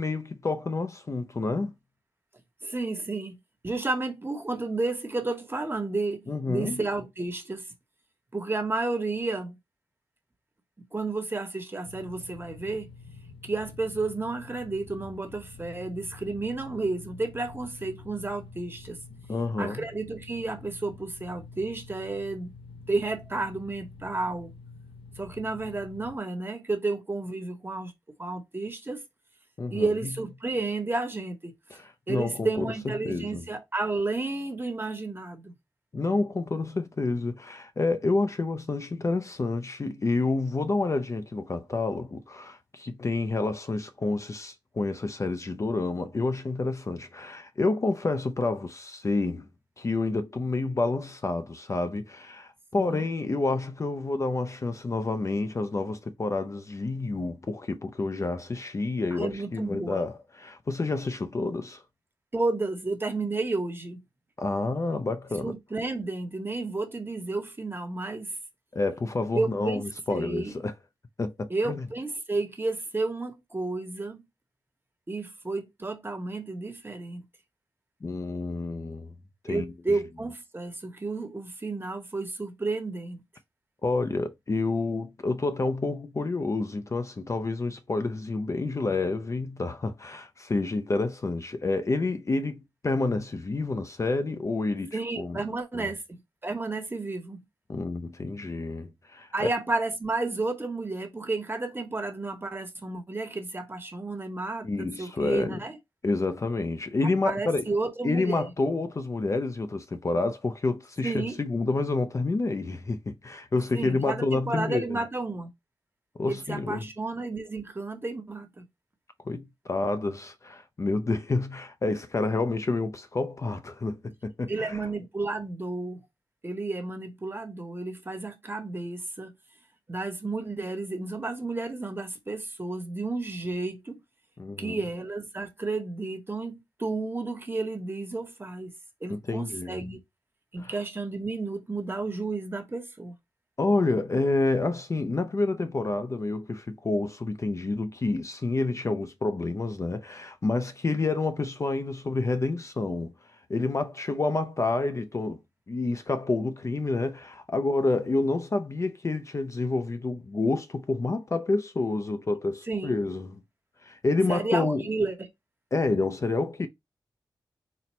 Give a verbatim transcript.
meio que toca no assunto, né? Sim, sim. Justamente por conta desse que eu estou te falando, de, de Uhum. ser autistas. Porque a maioria, quando você assistir a série, você vai ver que as pessoas não acreditam, não botam fé, discriminam mesmo, tem preconceito com os autistas. Aham. Acredito que a pessoa, por ser autista, é, tem retardo mental. Só que, na verdade, não é, né? Que eu tenho convívio com, au- com autistas e eles Uhum. surpreendem a gente. Não, Eles com têm toda uma certeza. inteligência além do imaginado. Não, com toda certeza. É, eu achei bastante interessante. Eu vou dar uma olhadinha aqui no catálogo que tem relações com esses, com essas séries de dorama. Eu achei interessante. Eu confesso pra você que eu ainda tô meio balançado, sabe? Sim. Porém, eu acho que eu vou dar uma chance novamente às novas temporadas de You. Por quê? Porque eu já assisti e aí eu É acho que muito vai boa. dar. Você já assistiu todas? Todas, eu terminei hoje. Ah, bacana. Surpreendente, nem vou te dizer o final, mas É, por favor, eu não spoilers. pensei, eu pensei que ia ser uma coisa e foi totalmente diferente. Hum, Eu, eu entendi. confesso que o, o final foi surpreendente. Olha, eu, eu tô até um pouco curioso, então assim, talvez um spoilerzinho bem de leve, tá? Seja interessante. É, ele, ele permanece vivo na série ou ele, Sim, tipo... hum, permanece, permanece vivo. hum, entendi. Aí É, aparece mais outra mulher, porque em cada temporada não aparece uma mulher que ele se apaixona e mata, não sei o isso, quê, é, né? exatamente. Ele, ma- peraí, Aparece outra ele mulher. matou outras mulheres em outras temporadas porque eu assisti a Sim, segunda, mas eu não terminei. Eu sei que ele sim, cada matou na temporada ele primeira. mata uma. Ô Ele se senhor. apaixona e desencanta e mata. Coitadas. Meu Deus. É, esse cara realmente é meio um psicopata, né? Ele é manipulador, ele é manipulador, ele faz a cabeça das mulheres, não são das mulheres não, das pessoas, de um jeito que Uhum. elas acreditam em tudo que ele diz ou faz. Ele Entendi. consegue, em questão de minuto, mudar o juízo da pessoa. Olha, é, assim, na primeira temporada meio que ficou subentendido que sim, ele tinha alguns problemas, né? Mas que ele era uma pessoa ainda sobre redenção. Ele ma- chegou a matar, ele to- e escapou do crime, né? Agora, eu não sabia que ele tinha desenvolvido gosto por matar pessoas. Eu tô até Sim, surpreso. Ele serial matou. killer. É, ele é um serial killer.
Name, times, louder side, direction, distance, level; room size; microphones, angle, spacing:
voice 1, 0.0-1.7 6.3-6.8 19.3-19.8 29.6-29.9 31.7-32.7 33.0-33.4 35.9-49.5 49.8-61.8 64.4-65.5 68.7-70.7 71.2-71.8 78.0-79.1 79.4-79.7 83.8-95.4 95.7-95.9 97.7-99.5 104.6-105.6 106.0-107.6 108.0-115.0 116.2-116.8 119.2-124.8 134.4-134.8 139.1-139.8 140.6-140.8 143.6-153.1 153.5-155.4 155.7-163.4 163.8-164.8 165.7-166.7, left 3 dB, 35° left, 0.4 m, -29 dB
voice 2, 2.6-3.4 3.6-7.7 8.3-9.6 10.9-12.9 13.4-19.0 19.6-22.5 22.9-24.5 25.2-27.9 28.2-29.0 29.7-31.5 32.1-35.5 52.7-53.0 59.1-60.0 62.3-64.0 65.4-68.4 69.3-69.8 70.1-70.5 71.5-74.2 75.1-77.2 79.5-83.2 94.9-97.4 99.3-105.8 107.2-108.5 111.0-111.4 113.7-115.5 116.3-118.6 124.5-126.0 126.4-129.3 129.9-134.0 134.6-138.7 139.0-140.0 140.5-143.1 162.7-163.0 164.3-165.2, right 3 dB, 25° right, 0.8 m, -32 dB
sound 1, 11.8-26.2, left 4 dB, 85° left, 0.6 m, -47 dB
4.2 x 2.1 x 4.1 m
wide cardioid pair, 85°, 9 cm